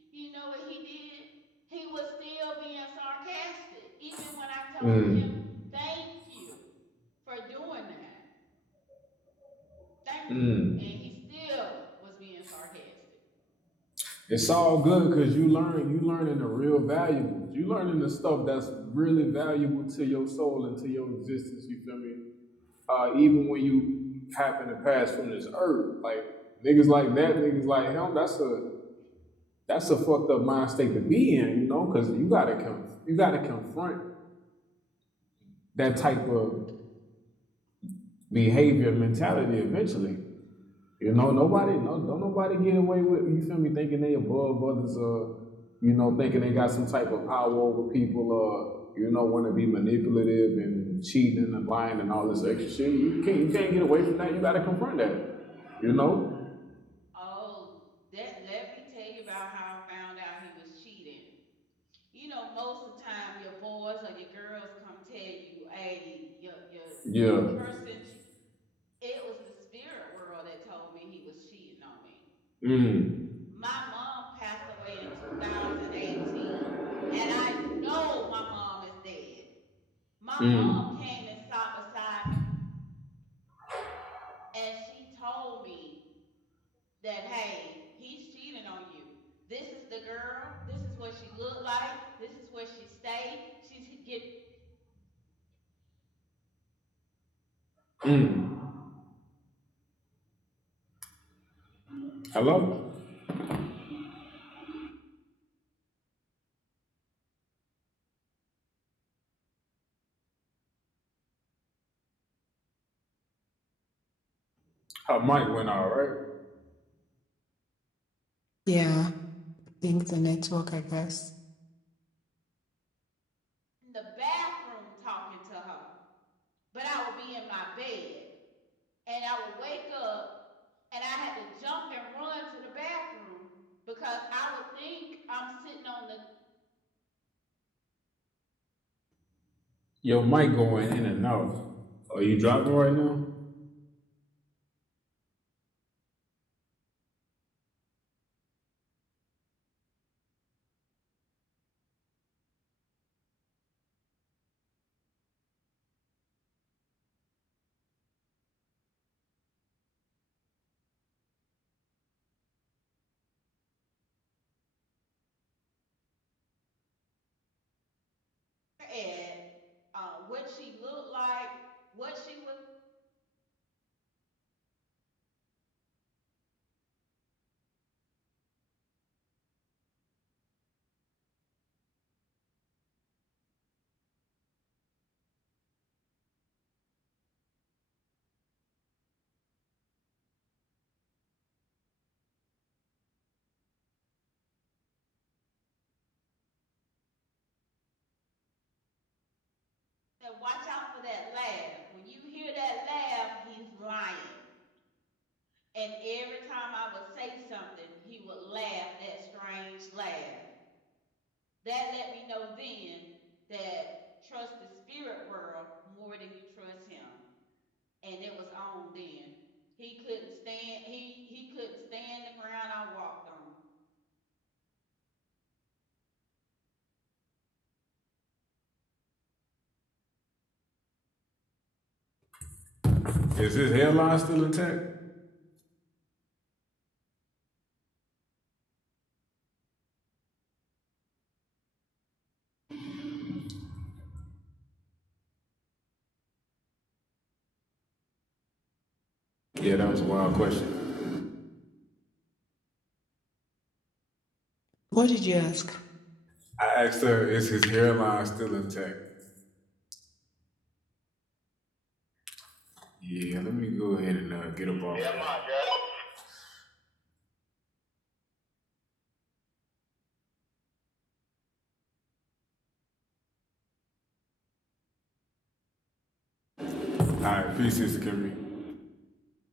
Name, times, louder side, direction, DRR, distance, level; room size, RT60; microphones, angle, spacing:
voice 1, 0.1-1.2 1.7-5.4 5.7-6.7 7.3-8.2 10.0-13.0 57.1-57.8 58.1-61.3 62.1-67.0 67.5-68.2 69.0-72.2 73.5-76.7 77.1-79.5 80.2-82.4 84.5-86.0 87.0-89.1 89.5-93.4 93.6-94.2 123.8-125.9 126.7-128.3 129.1-130.2 130.9-133.5 133.9-136.2 168.8-169.4 169.9-171.5 171.9-172.6 200.2-204.4 205.7-210.5 211.6-213.1 213.5-213.9 214.2-217.2 218.0-219.3 219.8-223.6, right 2 dB, 40° right, -2 dB, 2.6 m, -39 dB
voice 2, 4.8-5.2 10.3-10.8 14.0-22.1 22.9-23.9 24.3-26.3 26.6-28.6 29.7-32.8 33.1-34.0 35.7-36.6 37.8-37.9 38.3-40.1 41.0-45.3 45.8-48.7 49.0-56.3 67.0-67.5 72.6-73.1 74.6-78.2 80.4-80.8 82.2-82.6 83.7-84.5 90.7-90.8 98.0-98.7 101.9-102.8 103.3-104.9 115.0-116.2 140.0-141.5 142.1-143.2 232.8-234.8 242.7-243.8 249.5-251.2 256.6-258.9 263.0-266.6 276.6-278.7, equal, ahead, 1 dB, 1.3 m, -26 dB
voice 3, 118.7-119.1 119.8-121.2 254.9-255.8, left 2 dB, 20° left, 7 dB, 0.6 m, -27 dB
16.5 x 9.0 x 4.6 m, 1.2 s
head